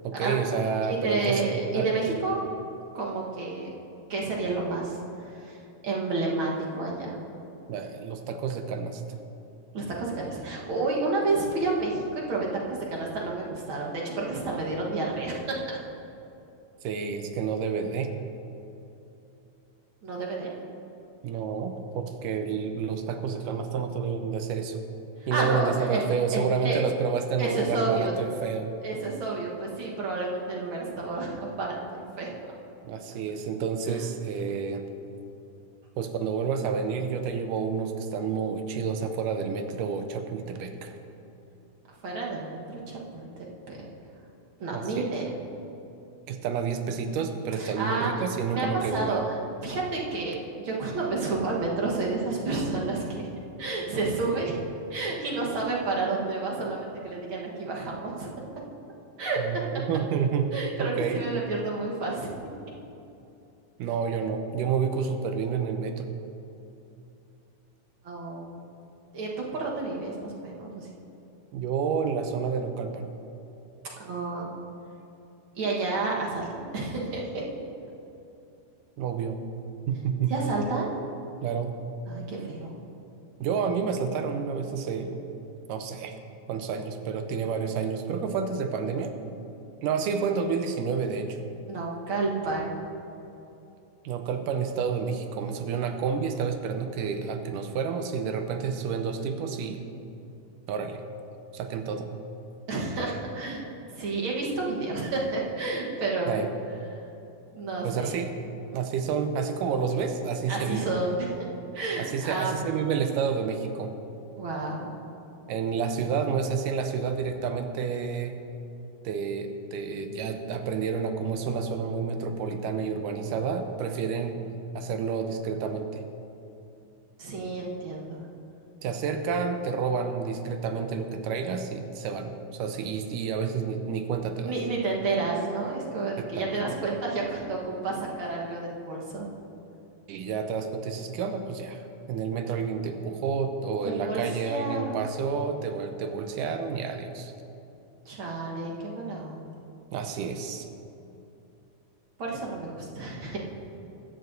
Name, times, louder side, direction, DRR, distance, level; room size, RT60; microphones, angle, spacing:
voice 1, 0.0-1.4 1.7-2.2 7.7-9.0 16.8-18.1 21.2-24.8 25.3-28.7 32.8-34.8 36.0-41.0 44.7-45.1 46.3-49.2 59.4-60.5 60.8-61.2 63.8-66.1 71.5-73.1 79.0-79.4 79.9-80.3 81.4-81.8 83.4-85.2 85.7-86.2 86.5-89.1 89.8-91.4 94.0-99.9 100.7-101.0 101.5-102.1 106.3-106.5 107.8-108.3 108.7-110.9 112.0-113.9 115.5-118.3 119.0-124.4 124.7-126.0 128.8-134.5 136.2-136.7 140.1-141.8 142.1-147.3 149.9-150.7, right 6 dB, 90° right, 7 dB, 2.2 m, -29 dB
voice 2, 0.8-2.4 2.9-3.7 4.1-7.2 9.7-15.8 20.0-20.5 25.2-26.0 26.3-26.8 27.4-28.1 28.8-32.3 33.9-34.0 42.0-42.6 42.9-43.8 44.6-45.3 47.6-48.2 48.5-49.2 49.6-53.3 53.6-54.6 54.9-58.3 59.2-59.6 60.5-62.3 68.0-68.6 69.1-70.9 74.0-74.5 75.5-77.4 80.3-80.9 82.1-82.7 91.7-92.8 102.7-103.6 103.9-106.4 107.5-108.3 110.5-111.3 111.7-112.9 114.4-114.9 127.2-128.2 134.4-139.3 143.8-145.0 148.0-149.5 152.2-153.4, right 3 dB, 55° right, -3 dB, 1.6 m, -30 dB
16.0 x 11.0 x 2.6 m, 2.8 s
omnidirectional pair, 3.7 m